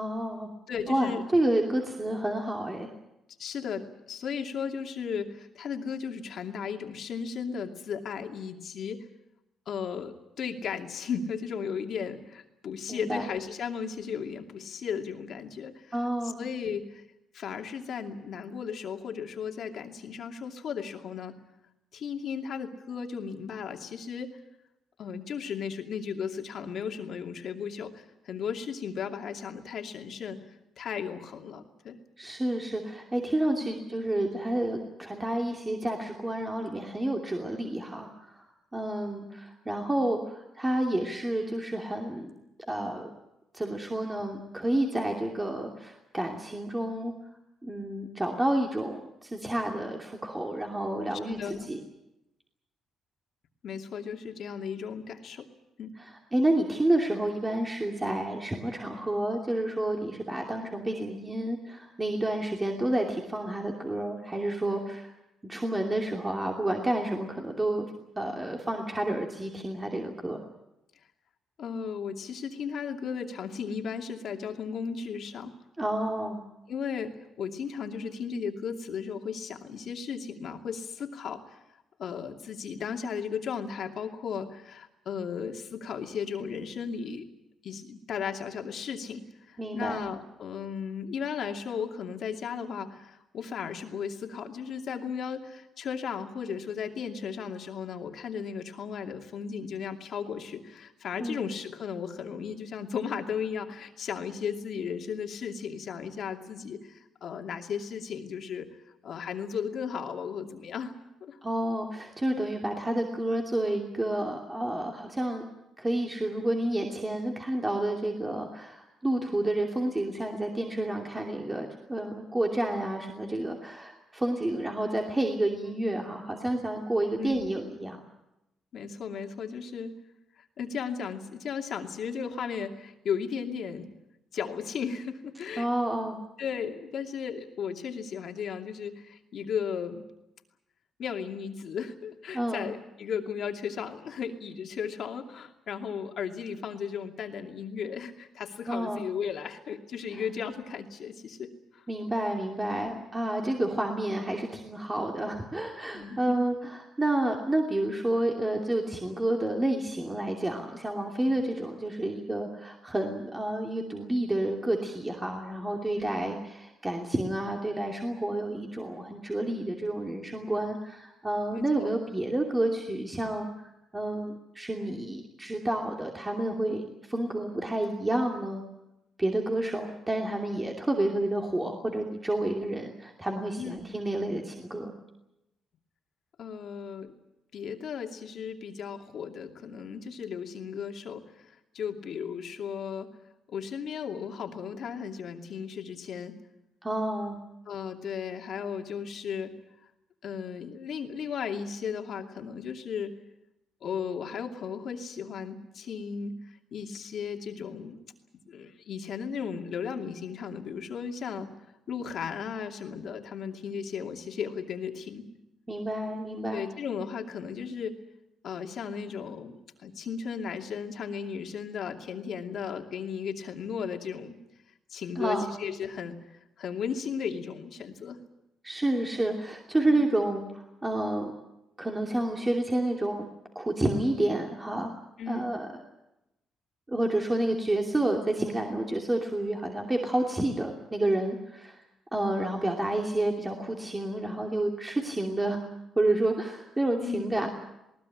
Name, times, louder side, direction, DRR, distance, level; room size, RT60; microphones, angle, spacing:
voice 1, 0.0-0.5 0.9-2.9 12.9-13.3 15.9-16.4 32.2-38.5 38.7-42.3 42.7-43.1 43.5-47.1 47.6-51.8 56.3-65.1 65.4-67.9 68.2-70.4 75.8-76.4 89.6-90.0 101.2-101.4 111.4-115.4 115.8-128.0 135.6-136.2 142.3-142.7 148.7-149.0 151.9-178.6 179.2-184.9 196.8-197.4 215.7-216.6 225.2-225.6 228.6-231.3 231.8-233.3 233.5-234.9 235.3-235.7 236.9-241.8 242.1-245.6 246.0-247.5, right 1 dB, 15° right, 1 dB, 2.7 m, -30 dB
voice 2, 0.7-1.2 3.4-9.1 9.7-16.0 16.2-17.0 17.3-21.4 21.9-24.3 25.0-32.0 33.6-33.7 51.3-51.7 53.6-55.5 55.8-55.9 71.6-75.5 76.7-81.6 82.0-87.3 87.6-108.7 109.0-110.9 111.2-111.4 127.2-127.5 128.7-129.9 130.3-133.9 134.3-135.7 136.4-140.0 141.0-151.8 152.8-153.0 155.9-156.2 166.0-166.3 171.5-171.9 183.6-183.9 186.4-187.1 187.5-193.1 193.5-196.4 197.7-199.5 200.2-203.2 203.8-208.0 208.5-211.5 211.9-215.3 216.5-218.0 218.4-224.3 224.9-226.2 226.6-228.2 229.9-230.0 235.2-235.5 247.0-247.4, left 6 dB, 65° left, 4 dB, 2.6 m, -35 dB
20.5 x 18.5 x 10.0 m, 0.91 s
cardioid pair, 90°, 0 cm